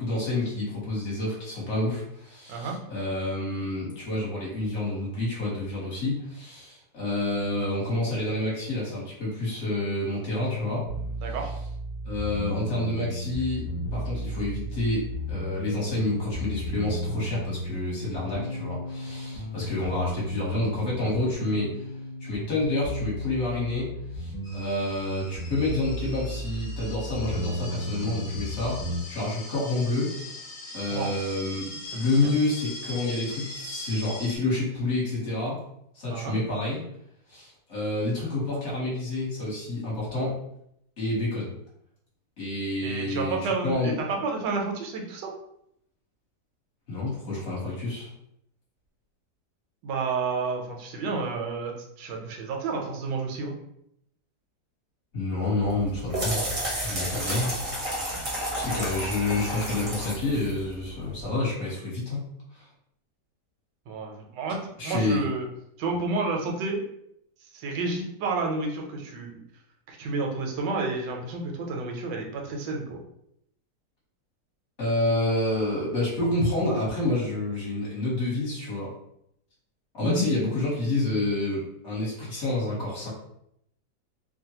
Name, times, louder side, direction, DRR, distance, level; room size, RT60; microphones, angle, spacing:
voice 1, 0.0-10.9 12.0-13.6 13.9-21.9 22.2-30.1 30.7-31.6 31.9-35.6 35.9-36.8 37.3-40.3 41.0-41.5 42.4-44.0 46.9-48.1 55.1-56.4 56.8-57.5 58.5-62.2 62.5-62.7 64.8-65.3 74.8-78.9 79.9-83.1, left 2 dB, 45° left, -6 dB, 1.4 m, -28 dB
sound 1, 10.4-29.0, equal, 60° left, 1.2 m, -34 dB
voice 2, 11.2-11.5 30.9-31.1 31.9-32.3 36.1-36.4 42.8-45.3 49.8-53.5 58.1-58.5 63.9-65.4 65.8-66.8 67.5-69.4 69.9-73.0 80.0-80.3, right 3 dB, 85° right, 1 dB, 1.3 m, -30 dB
sound 2, 24.4-34.4, left 2 dB, 80° left, 0.5 m, -41 dB
office watercoolermono, 55.6-61.2, right 1 dB, 35° right, 0.6 m, -32 dB
3.1 x 2.2 x 2.8 m, 0.74 s
omnidirectional pair, 1.9 m